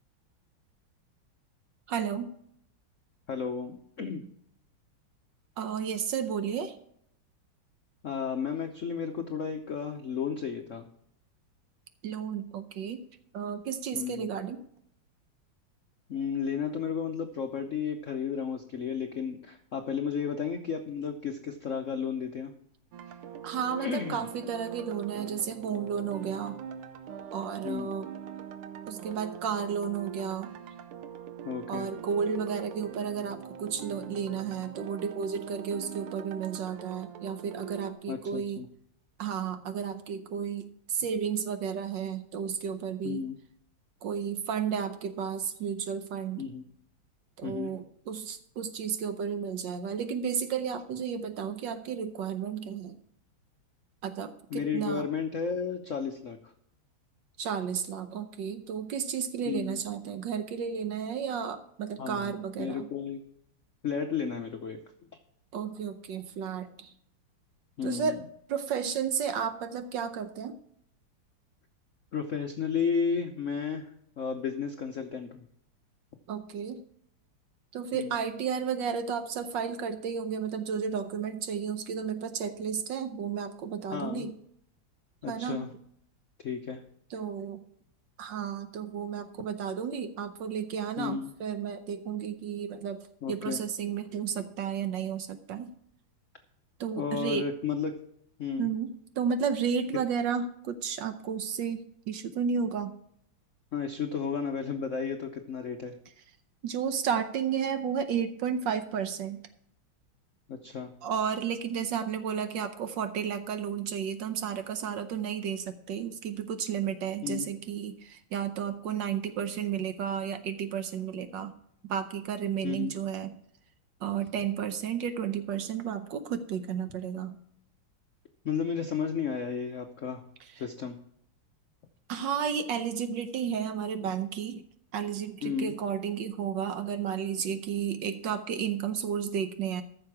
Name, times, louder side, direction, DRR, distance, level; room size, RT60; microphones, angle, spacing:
voice 1, 1.9-2.3 5.6-6.8 12.0-13.0 13.3-14.6 23.4-26.6 27.3-28.1 28.9-30.5 31.7-38.6 39.2-43.2 44.0-46.5 47.4-53.0 54.0-55.0 57.4-62.9 65.5-66.9 67.8-68.2 68.5-70.5 76.3-76.8 77.7-84.4 85.3-85.6 87.1-87.6 88.2-95.7 96.8-97.5 98.6-102.9 106.6-109.4 111.0-121.5 121.8-123.3 124.0-127.4 132.1-134.6 134.9-139.8, right 7 dB, 70° right, 9 dB, 1.3 m, -32 dB
voice 2, 3.3-4.2 8.0-10.9 13.9-14.3 16.1-22.5 23.8-24.2 27.6-27.9 31.4-31.9 38.1-38.7 43.0-43.4 46.4-46.6 47.4-47.8 54.5-56.5 59.5-59.8 62.0-63.2 63.8-64.8 67.8-68.2 72.1-73.9 74.2-75.4 77.9-78.2 83.9-84.3 85.2-85.7 86.4-86.8 91.0-91.3 93.2-93.6 96.9-97.9 98.4-98.7 103.7-105.9 110.5-110.9 117.2-117.5 122.6-122.9 128.4-130.2 130.6-131.0 135.4-135.8, left 6 dB, 70° left, 5 dB, 0.7 m, -33 dB
sound 1, 22.9-37.9, right 8 dB, 90° right, 1.7 m, -43 dB
14.0 x 6.7 x 4.7 m, 0.71 s
omnidirectional pair, 2.4 m